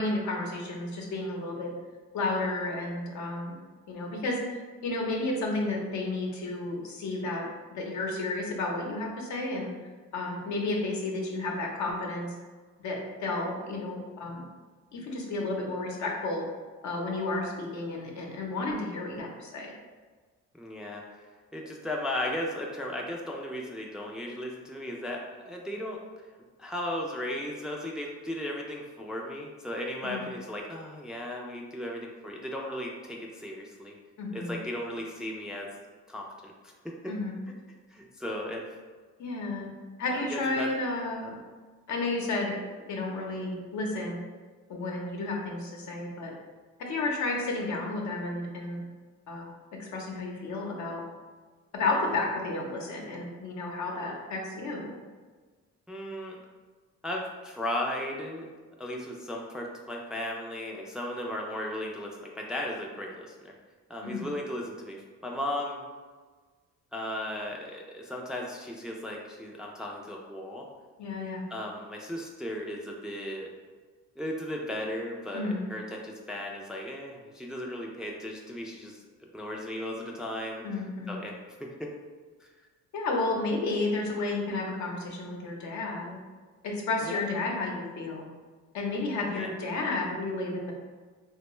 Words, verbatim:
into conversations just being a little bit louder and um you know because you know maybe it's something that they need to see that that you're serious about what you have to say and um maybe if they see that you have that confidence that they'll you know um even just be a little bit more respectful uh when you are speaking and and, and wanting to hear what you have to say. Yeah. It's just that my I guess in term I guess the only reason they don't usually listen to me is that, uh, they don't how I was raised, mostly they did everything for me, so any of my Mhm. opinions are like, "Oh, yeah, we do everything for you." They don't really take it seriously. It's Mhm. like they don't really see me as competent. So if Yeah. Have I you guess tried, that uh I know you said they don't really listen when you do have things to say, but have you ever tried sitting down with them and and, uh, expressing how you feel about about the fact that they don't listen and, you know, how that affects you? mm, I've tried, at least with some parts of my family, and some of them are more willing to listen. Like my dad is a great listener. Um, he's Mhm. willing to listen to me. My mom, uh, sometimes she feels like she's I'm talking to a wall. Yeah, yeah. Um, my sister is a bit it's a bit better, but Mhm. her attention span is like, eh, she doesn't really pay attention to me. She just ignores me most of the time. Mhm, mhm. Okay. Yeah, well, maybe there's a way you can have a conversation with your dad. Express to your Yeah. dad how you feel, and maybe have your Yeah. dad relay the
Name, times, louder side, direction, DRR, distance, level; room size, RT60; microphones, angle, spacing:
voice 1, 0.0-1.7 2.1-3.5 3.9-9.7 10.1-12.3 12.8-14.4 14.9-16.4 16.8-19.7 30.0-30.2 34.2-34.6 37.1-37.3 39.2-39.7 40.0-41.4 41.9-42.5 42.9-44.2 44.7-46.3 46.8-48.8 49.3-49.4 49.8-51.0 51.7-54.9 64.0-64.3 71.0-71.4 75.3-75.6 80.6-81.2 82.9-86.2 86.6-88.3 88.7-90.7, left 2 dB, 70° left, 0 dB, 0.8 m, -32 dB
voice 2, 20.6-21.0 21.5-26.0 26.6-33.9 34.3-35.7 36.1-36.5 36.8-37.1 37.9-38.7 40.2-40.7 55.9-56.4 57.0-58.5 58.8-63.5 63.9-65.8 66.9-70.7 71.5-73.5 74.2-79.0 79.3-80.7 81.1-81.3 81.6-81.9 82.4-82.5 87.0-87.3 89.3-89.5, left 1 dB, ahead, -1 dB, 0.4 m, -36 dB
3.5 x 2.2 x 3.0 m, 1.4 s
cardioid pair, 90°, 30 cm